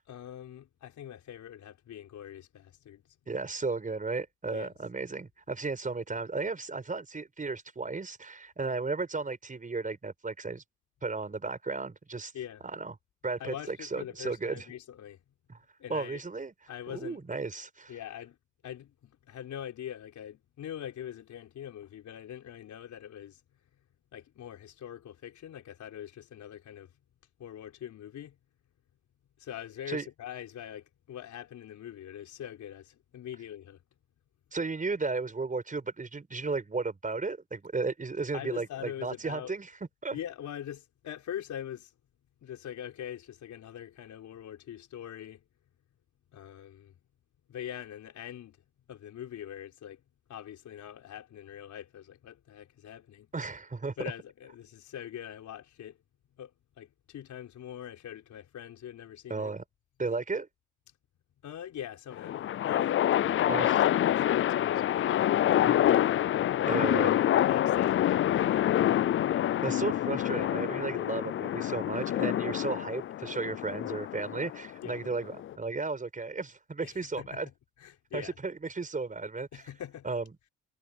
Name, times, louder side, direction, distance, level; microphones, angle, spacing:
voice 1, 0.1-3.0 4.5-4.7 12.3-12.6 13.4-15.2 15.8-16.2 16.7-17.2 17.9-18.4 18.6-23.4 24.1-26.9 27.4-28.4 29.4-33.8 38.3-39.5 40.1-41.9 42.4-45.4 46.3-46.9 47.5-48.6 48.9-50.0 50.3-53.3 54.0-56.0 56.4-56.5 56.8-59.5 61.4-63.2 63.6-65.3 65.7-66.3 67.1-68.9 69.3-69.5 74.8-75.0 76.8-77.5 77.8-78.3 79.5-80.1, left 10 dB, 70° left, 5.0 m, -43 dB
voice 2, 3.3-10.6 11.0-12.3 12.6-12.9 13.2-14.7 15.5-15.6 15.9-16.5 16.9-17.9 29.9-30.1 34.5-39.7 40.0-40.2 53.3-53.9 59.3-59.6 60.0-60.5 63.5-63.7 65.7-65.8 66.7-67.2 69.6-77.5 78.1-79.6 80.0-80.3, right 3 dB, 25° right, 5.3 m, -34 dB
sound 1, 62.1-75.5, left 12 dB, 45° left, 0.4 m, -27 dB
cardioid pair, 90°, 30 cm